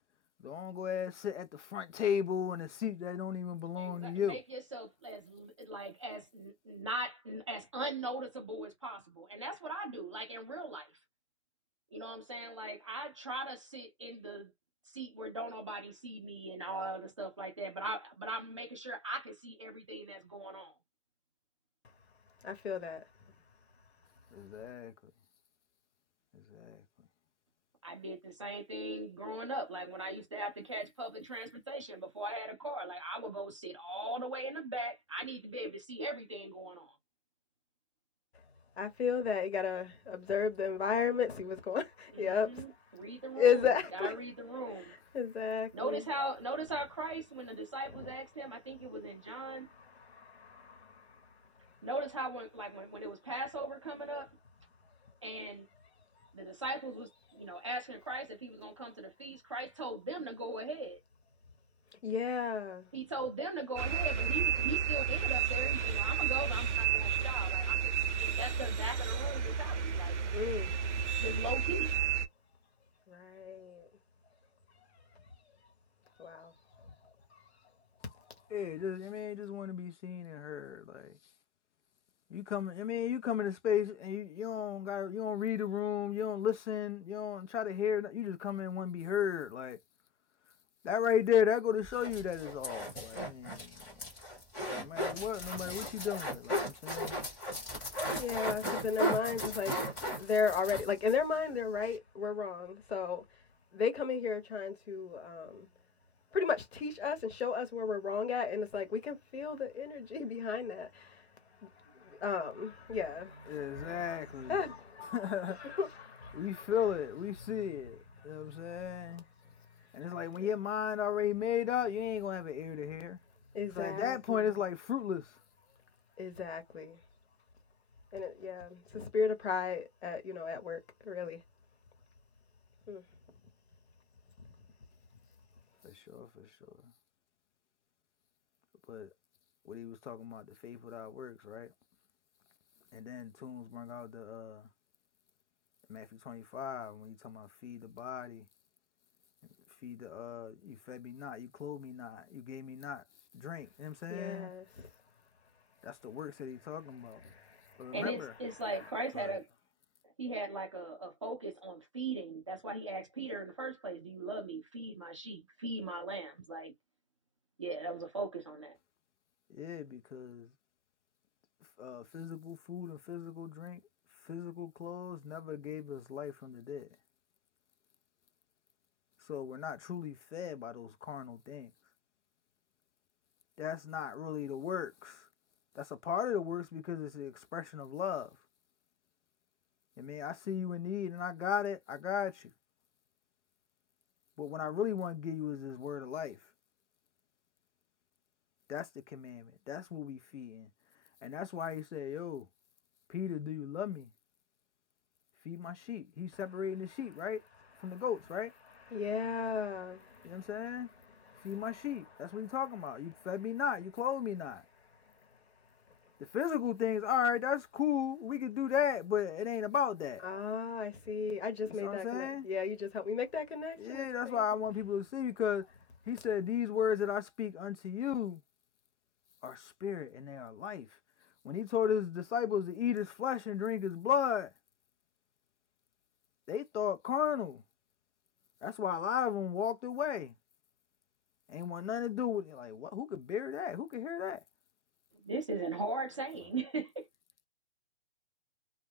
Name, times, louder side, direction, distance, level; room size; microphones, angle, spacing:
voice 1, 0.4-4.4 24.3-24.9 26.3-26.8 78.5-81.2 82.3-89.8 90.8-93.8 94.8-97.2 113.5-114.6 115.1-115.6 116.3-118.0 118.2-119.2 119.9-123.2 123.7-125.4 135.8-136.6 136.8-136.9 138.9-139.1 139.6-141.7 142.9-144.7 145.9-148.5 149.8-153.0 153.3-154.5 155.8-157.2 157.8-158.3 159.1-159.3 169.5-170.5 171.8-173.8 174.2-176.9 179.2-181.7 183.6-185.3 185.7-188.3 190.0-192.5 194.4-196.5 198.7-200.7 201.2-202.5 203.1-204.1 205.4-207.4 207.8-208.5 210.2-210.9 211.4-214.6 216.2-220.2 221.7-222.5 223.8-225.7 226.1-228.4 229.4-231.0 231.4-234.5 236.5-237.6 238.6-240.3 241.5-244.4, left 9 dB, 80° left, 0.6 m, -35 dB
voice 2, 3.8-10.9 11.9-14.5 14.9-20.7 27.8-36.9 42.1-44.9 45.7-49.7 51.8-54.3 55.2-55.7 56.3-61.0 62.9-70.2 71.2-72.0 157.9-159.5 160.2-166.7 167.6-168.7 245.2-247.1, right 2 dB, 30° right, 0.4 m, -40 dB
voice 3, 22.4-23.0 38.8-42.6 43.4-44.1 45.1-46.0 50.1-51.0 62.0-62.9 70.3-70.7 73.1-73.9 76.2-76.5 98.2-99.7 100.0-103.2 103.7-105.7 106.3-111.2 111.6-111.7 112.0-114.1 114.5-115.2 115.6-116.6 123.5-124.4 126.2-127.0 128.1-130.8 131.0-131.4 132.9-133.0 154.1-154.7 157.3-157.4 208.9-210.3 220.2-224.4, left 6 dB, 60° left, 1.1 m, -34 dB
sound 1, 63.8-72.3, right 7 dB, 80° right, 0.5 m, -32 dB
sound 2, 91.8-101.2 101.5-101.6 101.8-102.0, equal, 10° left, 0.8 m, -37 dB
2.2 x 2.1 x 3.4 m
hypercardioid pair, 160°, 35 cm